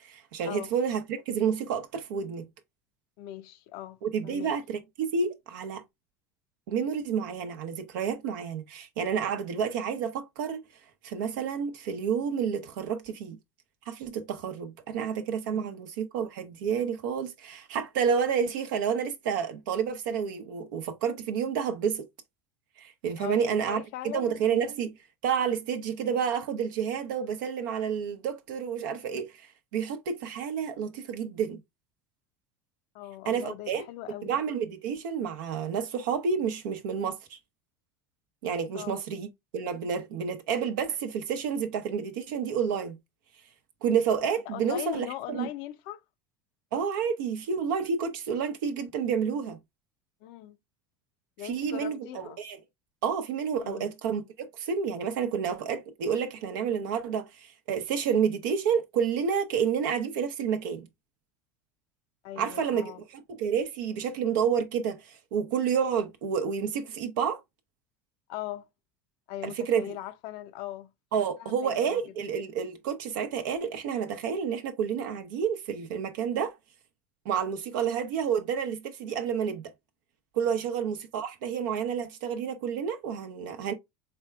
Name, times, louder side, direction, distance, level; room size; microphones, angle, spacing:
voice 1, 0.0-2.4 4.0-5.8 6.7-10.6 11.0-13.4 13.9-22.1 22.8-23.8 24.1-24.9 25.2-31.6 33.3-33.8 34.2-37.4 38.4-39.3 39.5-43.0 43.8-45.5 46.7-49.6 51.4-52.6 53.0-60.9 62.4-67.4 69.4-69.9 71.1-76.6 77.2-79.6 80.3-83.7, right 7 dB, 75° right, 0.8 m, -30 dB
voice 2, 3.2-4.0 4.2-4.5 15.5-15.7 23.2-23.4 23.7-24.7 32.9-34.4 38.7-39.0 44.5-46.0 50.2-50.6 51.4-52.4 53.6-53.9 62.2-63.0 68.3-68.7 69.3-70.9 71.4-71.9 80.5-80.6, left 13 dB, 65° left, 0.5 m, -40 dB
4.3 x 3.3 x 2.3 m
hypercardioid pair, 95°, 11 cm